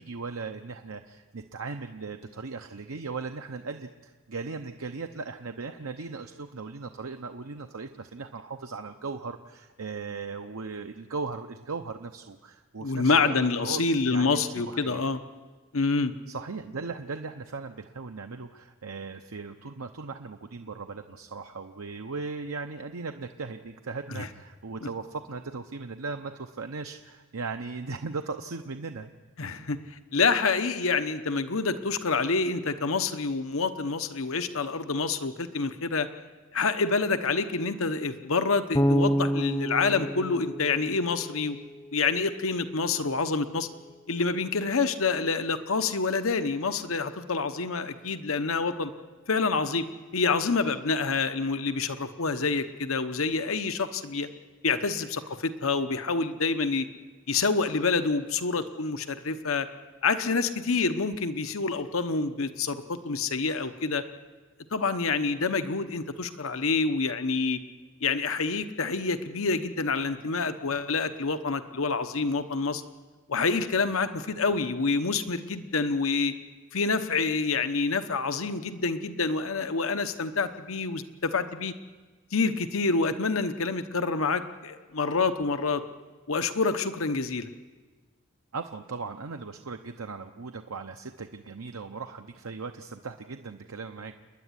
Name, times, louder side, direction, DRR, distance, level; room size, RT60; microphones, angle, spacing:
voice 1, 0.0-15.0 16.3-29.1 29.4-29.7 88.5-94.2, right 4 dB, 85° right, 6 dB, 0.8 m, -38 dB
voice 2, 12.8-15.2 15.7-16.1 24.2-24.3 24.8-24.9 29.4-36.1 36.5-41.6 41.9-43.7 44.1-48.9 49.3-49.9 50.1-54.3 54.6-56.9 57.3-59.7 60.0-64.0 64.7-67.6 68.0-72.8 73.3-76.3 76.7-81.7 82.3-85.8 86.3-87.5, left 4 dB, 75° left, 10 dB, 1.0 m, -27 dB
Bass guitar, 38.7-41.8, equal, 15° left, 0.7 m, -28 dB
29.0 x 10.5 x 9.8 m, 1.4 s
head